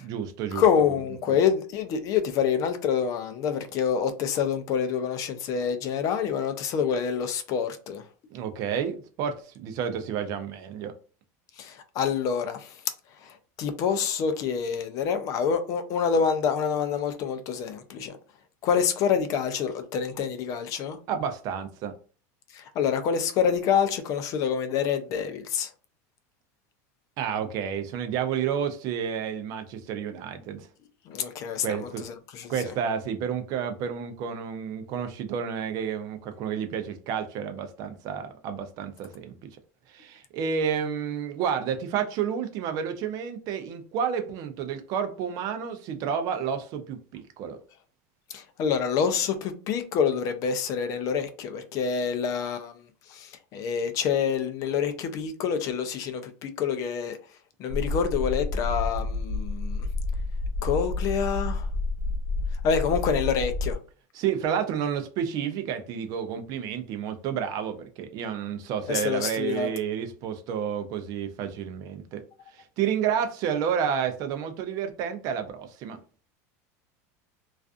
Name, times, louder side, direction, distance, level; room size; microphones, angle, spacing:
voice 1, 0.0-0.6 1.3-1.4 8.3-10.9 21.1-21.9 27.2-30.7 31.6-32.0 32.5-39.3 39.9-47.6 64.1-72.2 72.5-76.0, right 8 dB, 45° right, 0.4 m, -30 dB
voice 2, 0.5-8.0 11.6-12.7 13.2-18.2 18.6-21.0 22.5-25.7 31.1-32.7 48.3-52.8 53.1-57.2 57.6-59.9 60.6-61.7 62.6-63.8 68.9-69.7, left 7 dB, 40° left, 0.4 m, -27 dB
sound 1, 57.7-63.7, left 3 dB, 80° right, 0.9 m, -30 dB
2.4 x 2.3 x 2.4 m
supercardioid pair, 145°, 8 cm